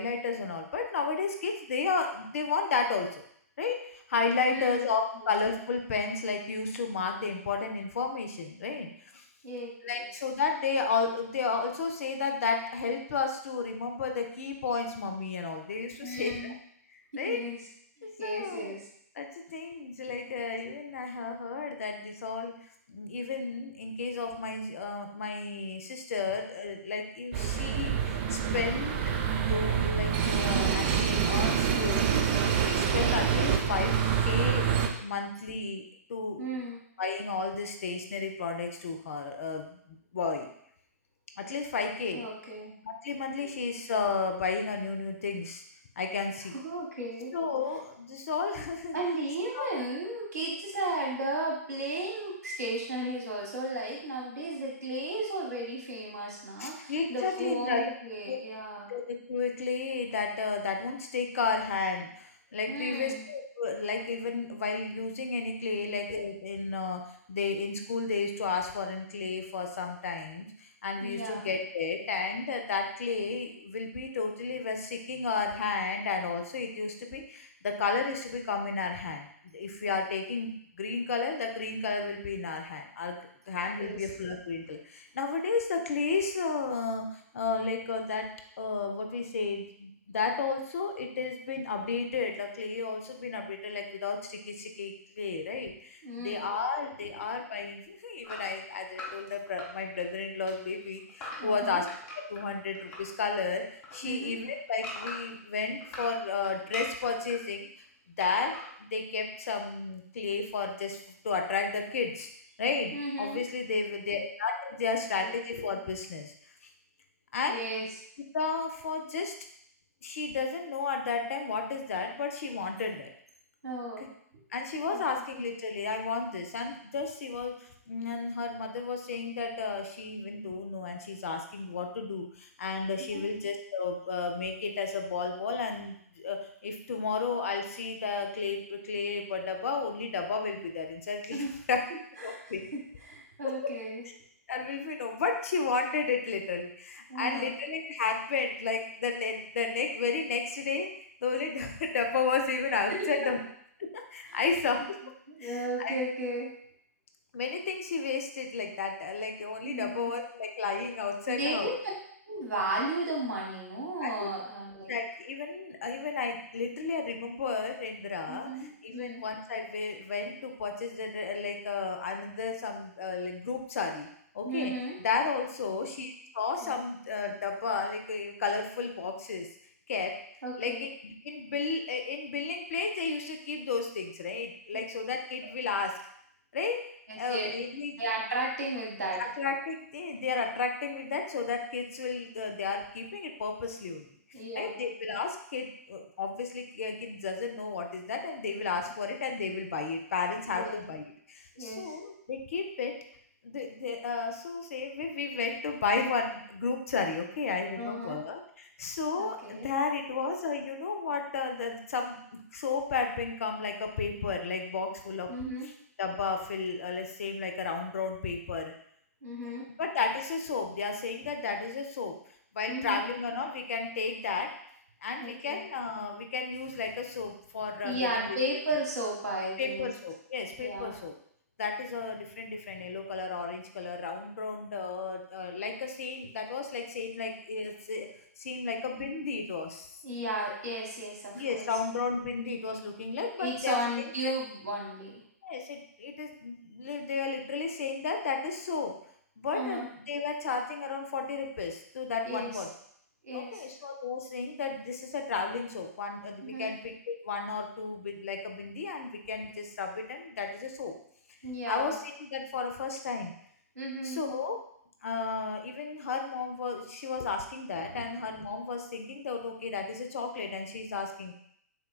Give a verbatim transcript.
highlighters and all. But nowadays kids, they are they want that also, right? Highlighters Mm. of colorful pens like used to mark the important information, right? Yes. Like so that they all they also say that that help us to remember the key points, mummy and all. They used to say that, Mm. right? Yes. Yes. So Yes. that's the thing. So like uh, even I have heard that this all, even in case of my uh, my sister, uh, like if she spent to like uh, as she earns good, she spent at least five k monthly to Mm. buying all the stationery products to her uh, boy. At least five k. Okay. Monthly, monthly, she's uh, buying a new, new things. I can see. Okay. So, this all. And even kids and uh, playing stationaries also, like nowadays the clays are very famous now. The Exactly, foam right. clay, yeah. The quickly that uh, that won't stick our hand. Like previously, Hmm. uh, like even while using any clay, like in in, uh, they in school they used to ask for a clay for some times, and we used to Yeah. get it, and uh, that clay will be totally was sticking our hand, and also it used to be the color used to be come in our hand. If we are taking green color, the green color will be in our hand. Our hand will be a Yes. full of green color. Nowadays, the clays, uh, uh, like uh, that, uh, what we say, that also it has been updated. The clay also been updated, like without sticky sticky clay, right? They Mm. are they are buying. Even I, as I told the, bro- my brother-in-law baby who was Uh-huh. asking for two hundred rupees color. She even Mm-hmm. like we went for uh, dress purchasing. That they kept some clay for just to attract the kids, right? Mm-hmm. Obviously, they will they that is their strategy for business. And Yes. the for just she doesn't know at that time what is that, but she wanted it. Okay. Oh. And she was Okay. asking literally, I want this. And just she was, and her mother was saying that uh, she even don't know, and she's asking what to do. And uh, she will just uh, uh, make it as a ball ball. And uh, if tomorrow I'll see the clay, clay but dabba, only dabba will be there inside. Clay. Okay. That will be no, but she wanted it literally, and Uh, literally it happened. Like the ne- the next very next day, the only dabba was even outside the. I saw. I okay, okay. many things she wasted like that. uh, Like only dabba was like lying outside the They house. didn't value the money, no? I think Uh, like, that even even I literally I remember Indra. mm-hmm. Even Mm. once I we- went to purchase the, like uh, another some uh, like group sari. Okay, Mm-hmm. there also she saw some Okay. uh, dabba like uh, colorful boxes kept like in, Okay. in bill uh, in billing place they used to keep those things, right? Like so that kid will ask, right? Yes, Uh, yes. They maybe are attracting with that. attracting they, they are attracting with that so that kids will uh, they are keeping it purposely only, right? Yeah. They will ask kid, uh, obviously uh, kids doesn't know what is that, and they will ask for it and they will buy it, parents have to Yeah. buy it, so Yes. they keep it. They, they, uh, so say we, we went to buy one group sari, okay, I remember. Uh-huh. So Okay. there it was, uh, you know what, uh, the some soap had been come like a paper, like box full of Mm-hmm. dabba fill, uh, let's say like a round round paper. Mm-hmm. But that is a soap. They are saying that that is a soap. While Mm-hmm. traveling or not, we can take that and we can Okay. uh, we can use like a soap for uh, getting Yeah, rid of paper soap, I paper think. soap. Yes, paper Yeah. soap. That is a different different yellow color, orange color, round round, uh, uh, like a same. That was like same like it's, uh, seemed like a bindi. It was. Yeah, yes, yes, of Yes, course. round round bindi. It was looking like, but It's they are on saying that. tube only. Yes, it, it is. li- They are literally saying that that is so, but uh, Uh-huh. they were charging around forty rupees to that one bottle. Yes. Okay, Yes. so they were saying that this is a traveling soap. One uh, we can Mm-hmm. pick it one or two with like a bindi, and we can just rub it, and that is a soap. I was Yeah. seeing that for the first time. So Mm-hmm. uh, even her mom was she was asking that, and her mom was thinking that okay, that is a chocolate, and she's asking.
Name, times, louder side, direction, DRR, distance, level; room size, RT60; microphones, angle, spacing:
voice 1, 0.0-3.2 3.6-8.9 9.1-9.2 9.8-16.5 17.2-17.4 18.0-18.7 19.2-22.5 22.9-29.0 29.3-32.1 32.5-35.8 36.1-36.5 37.0-40.5 41.4-42.3 42.8-45.6 46.0-46.5 47.3-49.0 49.6-49.7 56.6-57.9 58.3-58.4 58.9-70.5 70.8-79.3 79.5-83.2 83.5-87.1 87.3-88.3 88.6-101.9 102.2-103.6 103.9-107.7 108.2-112.3 112.6-116.3 117.3-117.6 118.3-119.3 120.0-123.1 124.5-127.6 127.9-141.4 141.7-141.8 142.2-142.6 143.4-143.7 144.5-150.9 151.2-153.4 153.9-154.8 155.4-155.9 157.3-161.7 164.0-164.3 164.9-174.1 174.3-174.7 175.0-179.5 179.9-180.2 180.6-186.0 186.5-186.9 187.2-188.0 189.2-194.1 194.6-203.0 203.4-212.2 212.5-215.3 216.0-218.7 219.8-222.1 222.5-224.5 225.0-228.4 229.6-231.1 231.6-238.1 238.4-239.9 241.3-244.3 245.4-248.9 249.4-252.7 253.3-260.9 261.7-263.3 264.0-264.6 265.0-271.3, left 4 dB, 55° left, 5 dB, 0.6 m, -33 dB
voice 2, 4.4-4.9 5.1-5.3 9.4-10.1 16.0-16.5 17.1-17.6 18.0-18.9 20.6-20.7 36.4-36.8 42.1-42.7 43.4-43.5 46.5-47.4 48.9-58.9 62.7-63.2 71.0-71.5 83.8-84.0 96.0-96.5 97.1-97.2 101.4-101.8 104.0-104.4 112.9-113.5 114.9-115.3 117.5-117.9 123.6-124.1 124.3-124.4 124.9-125.0 133.1-133.3 141.3-141.6 141.9-144.1 147.1-147.5 152.9-153.2 154.2-154.4 154.8-154.9 155.3-156.5 159.6-160.1 161.3-161.9 162.3-164.9 168.3-169.2 174.4-175.0 176.6-176.7 180.4-180.8 187.1-187.5 188.0-189.2 194.3-194.8 200.5-200.8 201.6-202.0 207.7-208.2 209.2-209.7 215.3-215.7 219.2-219.7 222.7-223.0 225.2-225.6 227.8-229.9 230.6-230.9 240.0-241.7 243.4-245.2 249.5-249.8 252.2-252.6 253.2-253.7 256.4-256.7 261.4-262.0 263.7-264.2 267.9-268.0, right 1 dB, 75° right, -2 dB, 1.3 m, -35 dB
sound 1, 27.3-34.9, right 8 dB, 35° right, 0.5 m, -27 dB
sound 2, 98.2-100.1 100.4-103.1 103.5-105.4 105.8-107.4 108.2-108.7, left 2 dB, 25° left, 1.0 m, -42 dB
6.5 x 2.2 x 2.2 m, 0.66 s
figure-of-eight pair, 120°, 9 cm